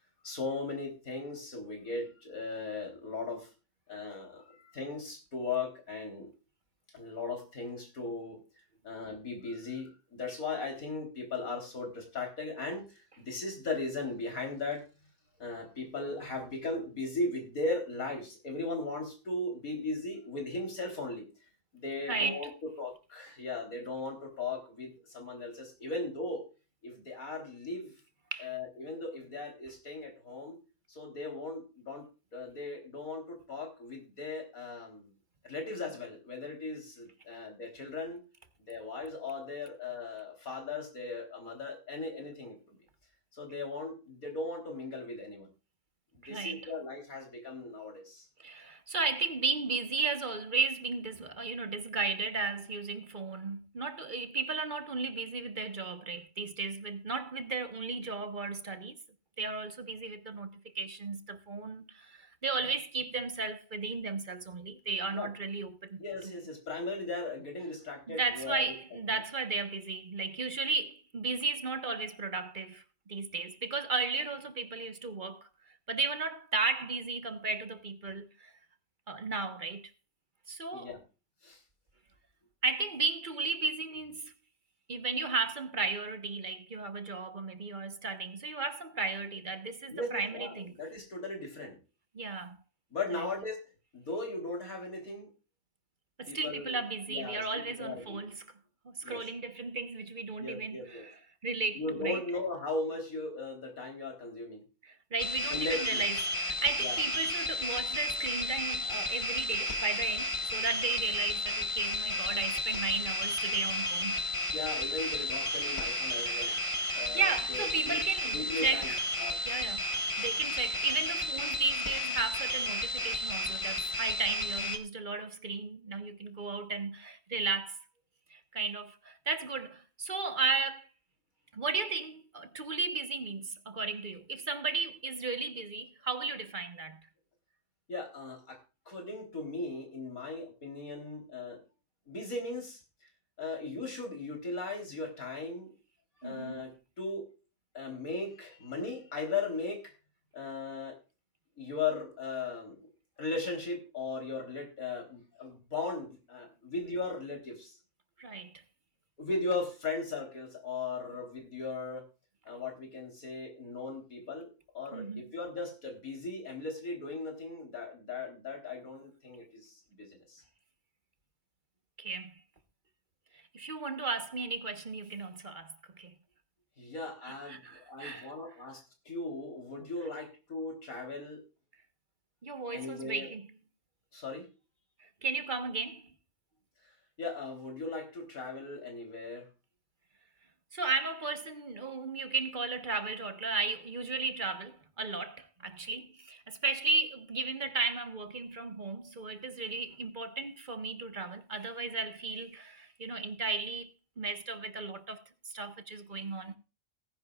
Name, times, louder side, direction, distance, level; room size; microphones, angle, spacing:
voice 1, 0.2-3.5 3.9-6.3 6.9-8.4 8.8-12.8 13.2-14.8 15.4-21.3 21.7-26.4 26.8-27.9 28.4-30.6 30.9-32.1 32.3-35.1 35.4-38.2 38.7-42.8 43.3-45.5 46.1-48.3 65.1-65.3 66.0-68.7 80.7-81.0 81.4-81.6 89.9-91.8 92.9-93.6 93.9-95.3 96.3-96.8 97.1-98.2 99.0-99.2 100.4-101.1 101.8-104.6 105.5-106.0 106.8-107.0 114.5-116.5 116.9-118.0 118.3-118.9 119.2-119.4 137.9-138.6 138.9-141.6 142.1-142.8 143.4-145.7 146.2-147.3 147.7-149.9 150.3-151.0 151.6-152.9 153.2-157.7 159.2-162.1 162.5-170.4 176.8-178.8 179.1-181.4 182.7-183.3 184.1-184.5 187.2-189.5, left 3 dB, 80° left, 4.2 m, -37 dB
voice 2, 22.1-22.5 28.3-28.5 46.2-46.7 48.4-59.0 59.4-66.3 68.1-75.5 75.9-78.5 79.1-79.9 80.5-80.9 82.6-84.3 84.9-90.7 92.1-92.6 96.2-98.6 98.8-102.2 104.8-114.2 116.2-119.0 119.4-119.9 120.2-127.8 128.3-130.9 131.5-137.0 146.2-146.7 158.2-158.6 164.9-165.3 172.0-172.4 173.3-176.1 177.2-178.3 182.4-183.5 185.0-186.0 190.7-206.6, right 4 dB, 35° right, 1.2 m, -35 dB
sound 1, 105.2-124.8, left 1 dB, 20° left, 1.7 m, -33 dB
18.0 x 10.5 x 2.4 m
omnidirectional pair, 1.5 m